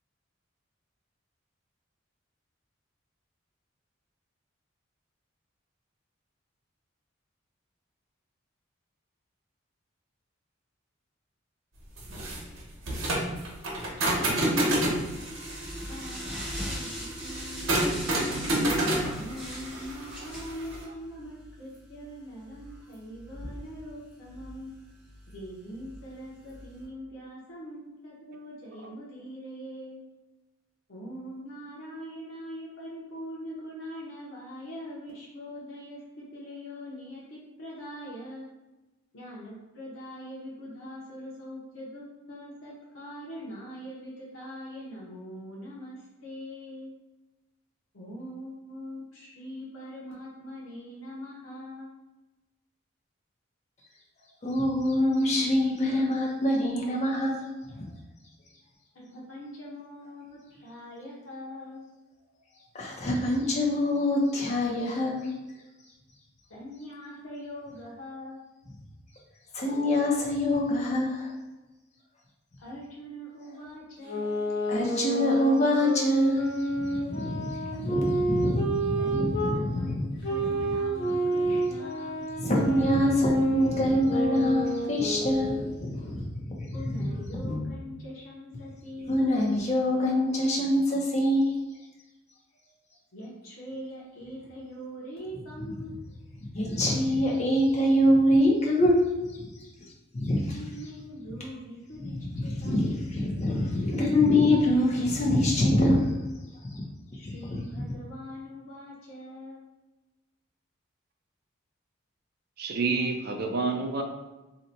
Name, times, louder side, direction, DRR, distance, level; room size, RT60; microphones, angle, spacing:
sound 1, 12.0-20.8, right 1 dB, 80° right, 0.9 m, -29 dB
sound 2, 14.9-26.9, equal, 5° right, 1.1 m, -42 dB
voice 1, 15.9-18.5 19.1-24.7 25.3-30.1 30.9-38.5 39.1-46.9 47.9-51.9 58.9-61.9 66.5-68.4 72.6-74.4 79.0-82.2 86.7-89.2 93.1-96.0 100.5-103.1 107.1-109.6, equal, 80° left, -5 dB, 0.8 m, -42 dB
voice 2, 54.4-57.8 62.7-65.3 69.5-71.3 74.7-80.5 81.4-81.6 82.4-87.2 87.4-87.6 89.1-91.5 96.4-99.0 99.3-99.7 100.1-100.6 102.0-106.3 106.6-106.8 107.2-107.6 107.9-108.0, left 1 dB, 35° left, -2 dB, 0.6 m, -25 dB
sound 3, 74.0-79.6 80.2-85.8, right 2 dB, 55° left, 0.9 m, -30 dB
voice 3, 112.6-114.0, right 4 dB, 50° right, 3 dB, 0.4 m, -28 dB
2.8 x 2.1 x 3.9 m, 1.1 s
head